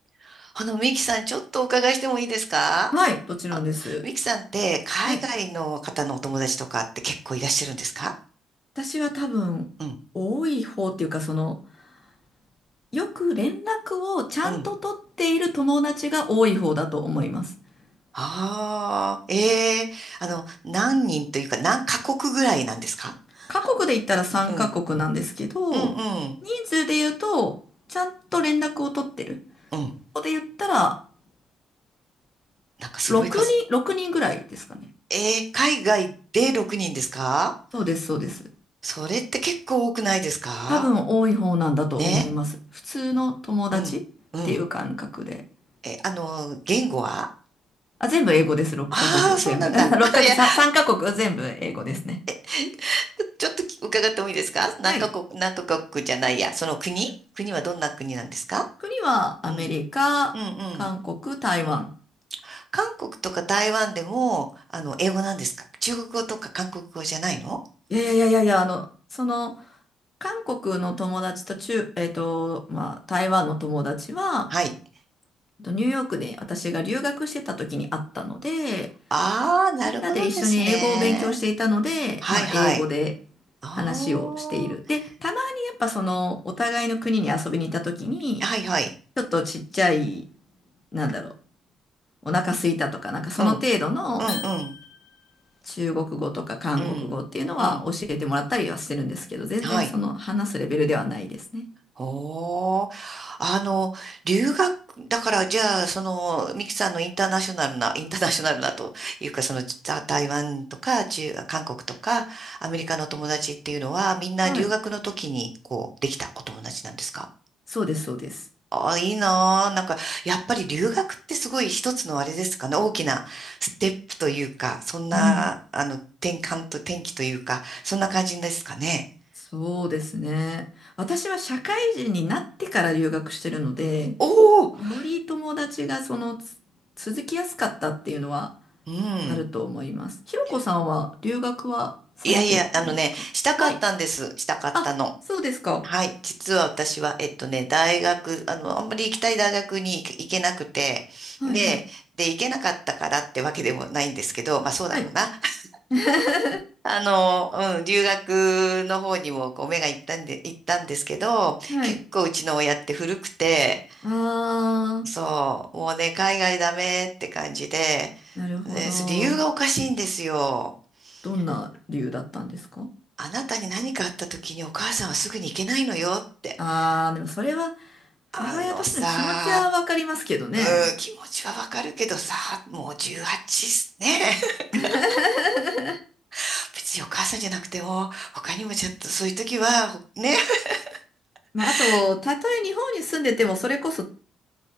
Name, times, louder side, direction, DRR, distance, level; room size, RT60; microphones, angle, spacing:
voice 1, 0.2-2.9 3.5-8.1 9.8-10.0 14.4-14.6 18.1-23.5 24.5-24.7 25.7-26.4 29.7-29.9 32.8-33.5 35.1-37.5 38.8-40.9 42.0-42.2 43.7-43.9 44.3-44.6 45.8-47.3 48.9-49.9 50.1-50.6 52.5-57.1 57.4-58.6 59.5-59.7 60.3-60.9 61.6-61.7 62.4-64.5 64.7-65.5 65.8-67.6 74.5-74.7 79.1-81.4 82.2-82.8 83.6-84.8 88.4-88.9 93.4-93.6 94.2-94.7 96.8-97.1 97.6-97.8 99.6-99.9 102.0-104.7 105.0-111.7 112.0-117.3 118.7-121.0 121.3-123.9 124.2-129.0 134.2-135.1 138.9-139.4 142.2-144.3 144.6-145.1 145.8-155.6 156.8-164.1 165.0-168.4 168.7-170.7 171.0-171.3 173.2-174.1 174.4-176.9 178.3-179.6 180.6-185.0 186.3-190.8 191.6-192.0, right 4 dB, 35° right, 6 dB, 0.4 m, -25 dB
voice 2, 2.9-4.0 5.0-5.2 8.8-9.7 10.1-11.6 12.9-17.5 23.5-25.9 26.4-27.5 27.9-29.4 30.2-30.9 33.1-34.6 37.7-38.4 40.7-42.5 42.8-44.0 44.4-45.4 48.0-52.2 54.9-55.0 58.8-60.3 60.8-61.9 67.9-68.9 69.1-69.5 70.2-74.5 75.6-78.9 80.0-83.1 83.7-88.4 89.2-90.2 90.9-91.3 92.2-94.2 95.7-101.6 114.4-114.6 117.7-118.4 125.1-125.4 129.5-134.1 134.8-136.4 137.0-138.5 139.3-141.9 142.3-142.9 143.6-143.7 144.7-144.8 145.3-145.8 151.4-151.8 154.9-155.1 155.9-156.6 161.7-162.0 164.0-165.1 168.4-169.4 171.2-172.9 176.6-177.7 178.4-180.8 183.0-183.2 184.7-186.0 191.5-194.0, left 2 dB, 30° left, 6 dB, 0.4 m, -25 dB
sound 1, 94.3-95.4, left 6 dB, 70° left, 0.7 m, -37 dB
2.6 x 2.0 x 2.5 m, 0.39 s
cardioid pair, 85°, 0 cm